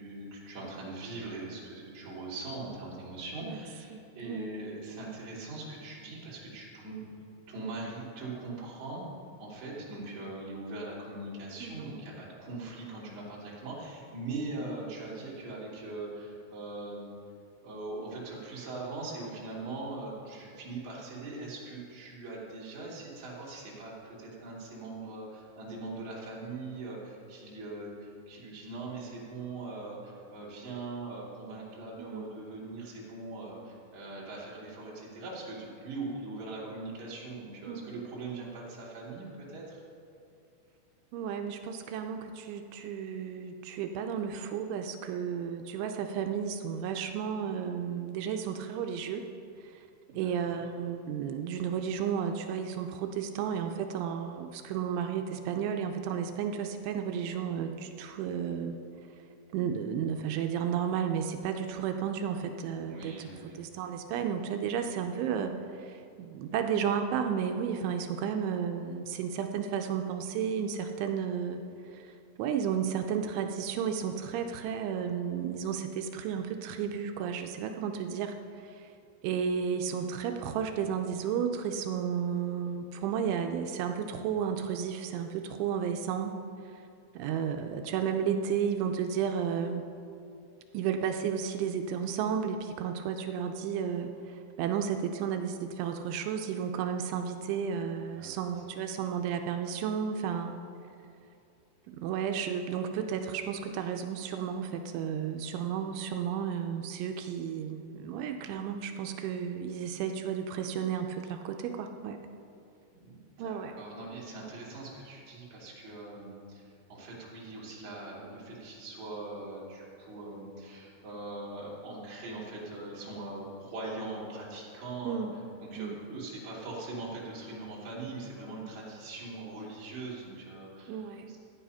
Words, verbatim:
que tu es en train de vivre et ce que tu ressens en termes d'émotions. Merci. Oui. Et c'est intéressant ce que tu dis parce que tu ton ton mari te comprend, en fait, donc heu, il est ouvert à la communication, Mmh. donc il y a pas de conflit quand tu lui en parles directement. Mais heu, tu as dit qu'avec, heu, hem, heu, en fait, plus ça avance et finalement, heu, tu finis par céder. Est-ce que tu as déjà essayé de savoir si c'est pas peut-être un de ses membres, heu, un des membres de la famille, heu, qui, heu, qui lui dit: «Non mais c'est bon, heu heu, viens, heu, convainc-la de re Mmh. de venir, c'est bon, heu heu, elle va faire l'effort» et cetera. Parce que d lui, il est ouvert à la communication, donc heu, est-ce que le Mmh. problème vient pas de sa famille, peut-être? Ouais, mais je pense clairement que tu tu tu es pas dans le faux parce que, tu vois, sa famille, ils sont vachement, hem, déjà, ils sont très religieux et D'accord. hem, d'une religion, heu, tu vois, ils sont protestants et en fait, en parce que mon mari est espagnol et en fait, en Espagne, tu vois, c'est pas une religion, heu, du tout, heu, n n enfin, j'allais dire normale, mais c'est pas du tout répandu, en fait, heu, Oui. d'être protestant en Espagne. Donc tu vois, déjà, c'est un peu, heu, pas des gens à part, mais oui, enfin, ils sont quand même, heu, c'est une certaine façon de penser, une certaine, heu, ouais, ils ont une certaine tradition. Ils sont très, très, hem, ils ont cet esprit un peu tribu, quoi. Je sais pas comment te dire et ils sont très proches les uns des autres. Ils sont pour moi, il y a il y a c'est un peu trop intrusif, c'est un peu trop envahissant. Heu, tu vois, même l'été, ils vont te dire, heu, ils veulent passer aussi les étés ensemble et puis quand toi, tu leur dis, heu: «Bah non, cet été, on a décidé de faire autre chose», ils vont quand même s'inviter, heu, sans, tu vois, sans demander la permission. Enfin, ouais, je donc peut-être, je pense que tu as raison, sûrement, en fait, heu, sûrement sûrement, heu, c'est eux qui ouais, clairement, je pense qu'ils essayent, tu vois, de pressionner un peu de leur côté, quoi. Ouais. Ouais, ouais. D'accord, non mais c'est intéressant ce que tu dis parce que, hem, en fait, oui, aussi la le fait qu'ils soient, heu, du coup, hem, heu, ancrés, en fait, heu, ils sont, heu, croyants, pratiquants, heu, Mmh. donc heu, Mmh. eux, c'est pas forcément, en fait, de se réunir en famille, mais c'est vraiment une tradition religieuse, donc heu, c Ouais.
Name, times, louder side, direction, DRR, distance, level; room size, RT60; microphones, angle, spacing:
voice 1, 0.0-7.1 7.5-9.0 9.4-17.2 17.6-39.8 50.1-50.6 62.9-63.6 98.1-98.6 113.0-125.3 125.6-131.4, right 2 dB, 40° right, -6 dB, 3.9 m, -41 dB
voice 2, 3.9-4.5 11.6-11.9 32.0-32.4 37.7-38.0 41.1-49.2 50.1-58.7 59.5-63.3 63.6-71.6 71.9-72.1 72.4-78.4 78.6-78.9 79.2-86.4 87.2-89.8 90.7-100.5 101.9-112.2 113.4-113.7 125.0-125.3 125.8-126.0 130.9-131.4, right 7 dB, 80° right, 5 dB, 3.0 m, -33 dB
14.0 x 10.0 x 5.6 m, 2.6 s
omnidirectional pair, 5.7 m